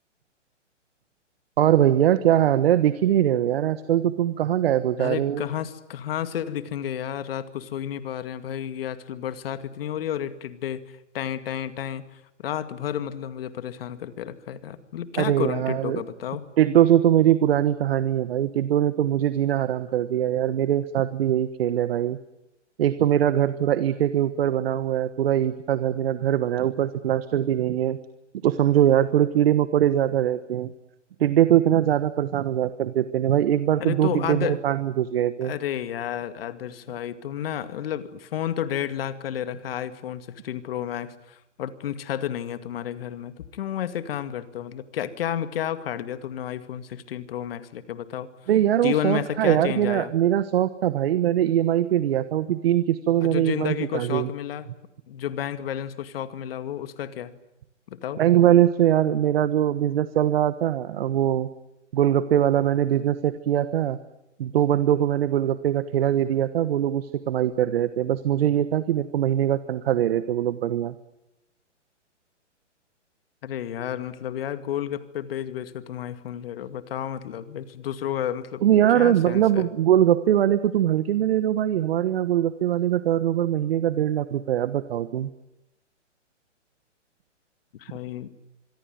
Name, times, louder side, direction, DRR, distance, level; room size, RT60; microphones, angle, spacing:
voice 1, 1.6-5.4 15.2-16.0 16.6-22.2 22.8-28.0 28.4-30.7 31.2-35.5 48.5-54.3 58.2-61.5 61.9-64.0 64.4-70.9 78.6-85.3, right 11 dB, 50° right, 13 dB, 1.3 m, -22 dB
voice 2, 5.0-16.4 33.8-34.6 35.4-48.3 48.8-50.1 53.2-54.7 55.1-57.3 57.9-58.2 73.4-78.6 78.9-79.7 87.7-88.3, left 10 dB, 50° left, 11 dB, 2.2 m, -31 dB
25.5 x 23.0 x 9.4 m, 0.91 s
hypercardioid pair, 140°, 37 cm